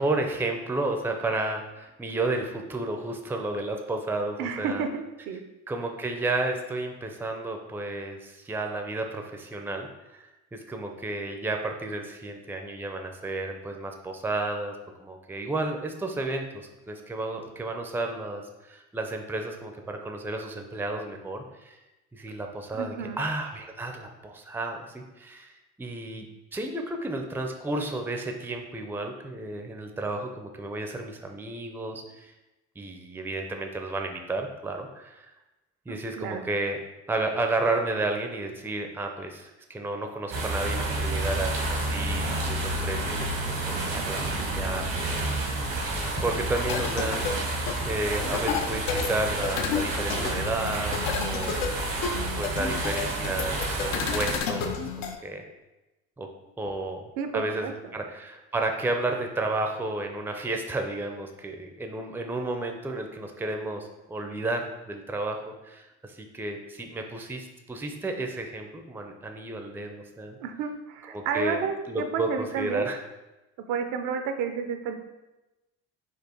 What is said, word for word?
Por ejemplo, o sea, para mi yo del futuro, justo lo de las posadas, o sea, Sí. como que ya estoy empezando, pues, ya la vida profesional. Es como que ya a partir del siguiente año ya van a ser, pues, más posadas, o como que igual estos eventos, pues, que va que van a usar las las empresas como que para conocer a sus empleados mejor. Y sí, la posada de que, Ujú. ah, ¿verdad? La posada, sí. Y sí, yo creo que en el transcurso de ese tiempo igual, eh, en el trabajo como que me voy a hacer mis amigos y evidentemente los van a invitar, claro. Y así es como Claro. que aga agarrarme de alguien y decir: "Ah, pues, es que no no conozco a nadie que me pudiera dar así buenos precios". Entonces, bueno, ya porque también, o sea, eh, a veces puede implicar la la diferencia de edad o, pues, la diferencia de puestos, como que o o Sí, a por veces supuesto. para para qué hablar de trabajo en una fiesta, digamos, que en un en un momento en el que nos queremos olvidar del trabajo. Así que sí, me pusis pusiste ese ejemplo como an anillo al dedo, o sea, como Además, ¿sabes que qué? lo Pues puedo considerar. evidentemente, por ejemplo, ahorita que dices esto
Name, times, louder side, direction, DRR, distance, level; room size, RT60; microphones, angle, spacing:
voice 1, 0.0-4.8 5.7-18.4 18.7-21.8 22.1-26.3 26.5-32.3 32.8-35.3 35.9-36.8 37.1-45.4 46.1-51.7 52.3-55.4 56.2-56.3 56.6-70.4 71.1-73.0, right 2 dB, 5° right, 4 dB, 0.5 m, -32 dB
voice 2, 4.4-5.4 22.7-23.2 35.9-36.4 57.2-57.7 70.4-72.9 73.7-74.9, right 6 dB, 65° right, 7 dB, 0.6 m, -31 dB
sound 1, 40.3-54.4, right 2 dB, 85° right, 1.3 m, -30 dB
sound 2, 46.6-55.2, left 6 dB, 70° left, 0.6 m, -31 dB
4.4 x 2.5 x 4.3 m, 1.0 s
supercardioid pair, 75°, 36 cm